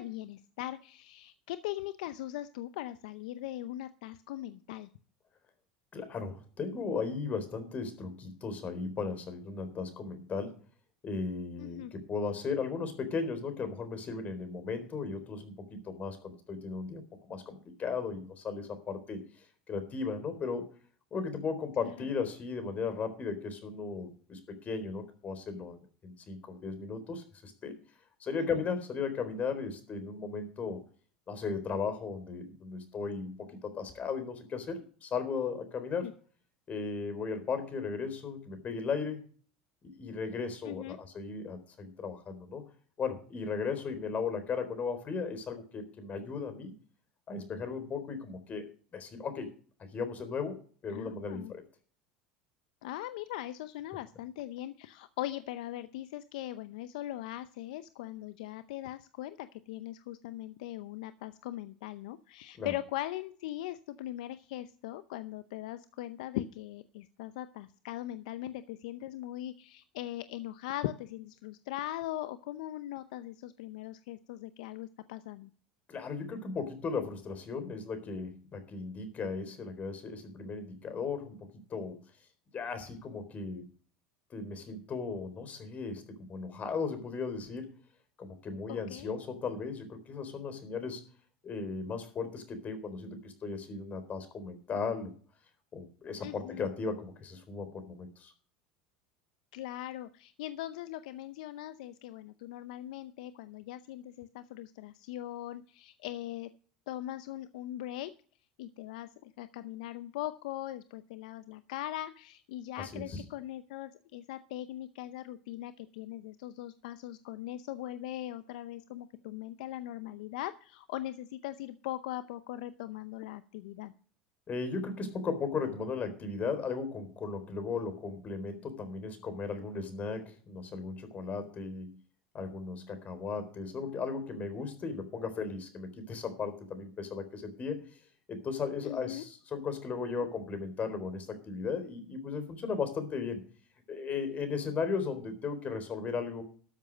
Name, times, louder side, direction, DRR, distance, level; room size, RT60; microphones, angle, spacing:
voice 1, 0.0-4.9 11.6-11.9 21.8-22.0 28.4-28.5 36.0-36.1 40.6-41.0 50.9-51.5 52.8-75.5 88.7-89.2 96.2-96.7 99.5-106.5 106.9-108.1 108.6-123.9 138.8-139.2, left 14 dB, 75° left, 12 dB, 0.7 m, -40 dB
voice 2, 5.9-10.6 11.0-17.0 17.3-19.2 19.7-20.6 21.1-25.8 26.0-27.7 28.2-30.8 31.3-36.1 36.7-39.2 40.0-42.6 43.0-46.7 47.3-49.5 49.9-51.6 62.6-62.7 75.9-82.0 82.5-83.7 84.3-87.7 88.2-91.0 91.4-95.1 95.7-98.3 112.8-113.2 124.5-132.0 132.3-137.8 138.3-143.4 143.9-146.4, left 5 dB, 35° left, 9 dB, 4.0 m, -36 dB
13.0 x 7.7 x 5.2 m, 0.43 s
hypercardioid pair, 85°, 4 cm